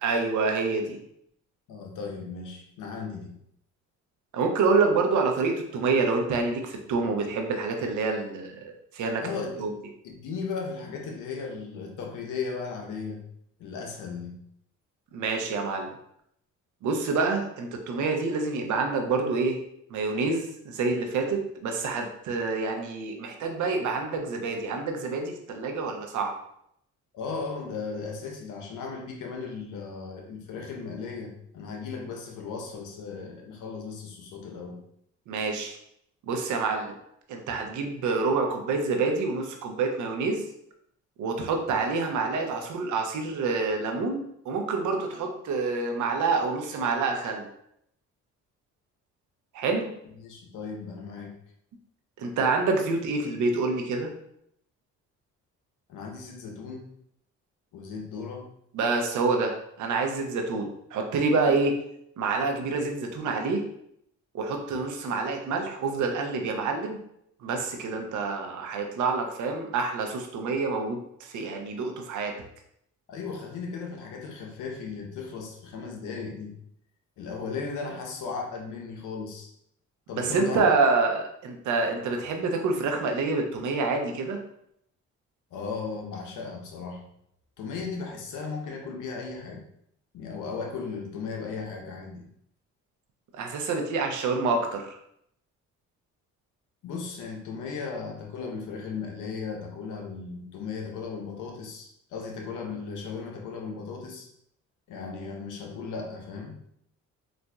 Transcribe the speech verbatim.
ايوه هي دي. اه طيب ماشي، انا عندي دي. أنا ممكن اقول لك برضو على طريقه التوميه لو انت يعني ليك في التوم وبتحب الحاجات اللي هي ال- فيها نكهه اه التوم دي. اديني بقى في الحاجات اللي هي التقليدية بقى العادية، الأسهل دي. ماشي يا معلم. بص بقى، انت التوميه دي لازم يبقى عندك برضو ايه مايونيز زي اللي فاتت، بس هت يعني محتاج بقى يبقى عندك زبادي. عندك زبادي في التلاجة ولا صعب؟ اه اه ده ده أساسي، ده عشان أعمل بيه كمان ال- الفراخ المقلية. أنا هجيلك بس في الوصفة، بس آه، نخلص بس الصوصات الأول. ماشي. بص يا معلم، انت هتجيب ربع كوبايه زبادي ونص كوبايه مايونيز، وتحط عليها معلقه عصير عصير آه، ليمون، وممكن برضو تحط آه، معلقه او نص معلقه خل. حلو. ماشي طيب أنا معاك. انت عندك زيوت ايه في البيت؟ قول لي كده. أنا عندي زيت زيتون وزيت ذرة. بس هو ده، انا عايز زيت زيتون. حط لي بقى ايه معلقه كبيره زيت زيتون عليه، وحط نص معلقه ملح، وافضل قلب يا معلم. بس كده انت هيطلع لك فاهم احلى صوص توميه موجود في يعني دقته في حياتك. أيوة خلينا كده في الحاجات الخفافي اللي بتخلص في خمس دقايق دي. الأولاني ده أنا حاسه عقد مني خالص. طب بس طب انت تعرف. انت انت بتحب تاكل فراخ مقليه بالتوميه عادي كده؟ اه بعشقها بصراحة. التومية دي بحسها ممكن اكل بيها اي حاجة، يعني او او اكل التومية باي حاجة عادي. حاسسها بتليق على الشاورما اكتر. بص يعني التومية تاكلها بالفراخ المقلية، تاكلها بالتومية، تاكلها بالبطاطس، قصدي تاكلها بالشاورما، تاكلها بالبطاطس. يعني مش هتقول لأ، فاهم.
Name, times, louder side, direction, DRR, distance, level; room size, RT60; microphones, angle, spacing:
voice 1, 0.0-1.0 4.3-9.7 15.1-15.9 16.8-19.6 19.9-26.3 35.3-35.8 36.3-36.9 37.3-40.4 41.2-47.5 49.5-49.9 52.2-54.1 58.7-61.7 62.2-63.6 64.3-67.0 67.4-72.3 80.1-84.4 93.3-95.0, right 4 dB, 75° right, 3 dB, 0.7 m, -27 dB
voice 2, 1.7-3.4 9.2-9.7 10.0-13.2 13.6-14.4 27.1-34.8 50.2-51.3 55.9-56.9 57.7-58.5 73.1-76.5 77.2-79.5 80.1-80.6 85.5-87.0 87.6-89.6 90.1-92.2 96.8-104.3 104.9-106.6, left 5 dB, 80° left, 2 dB, 0.8 m, -36 dB
4.0 x 2.5 x 2.2 m, 0.73 s
cardioid pair, 90°, 30 cm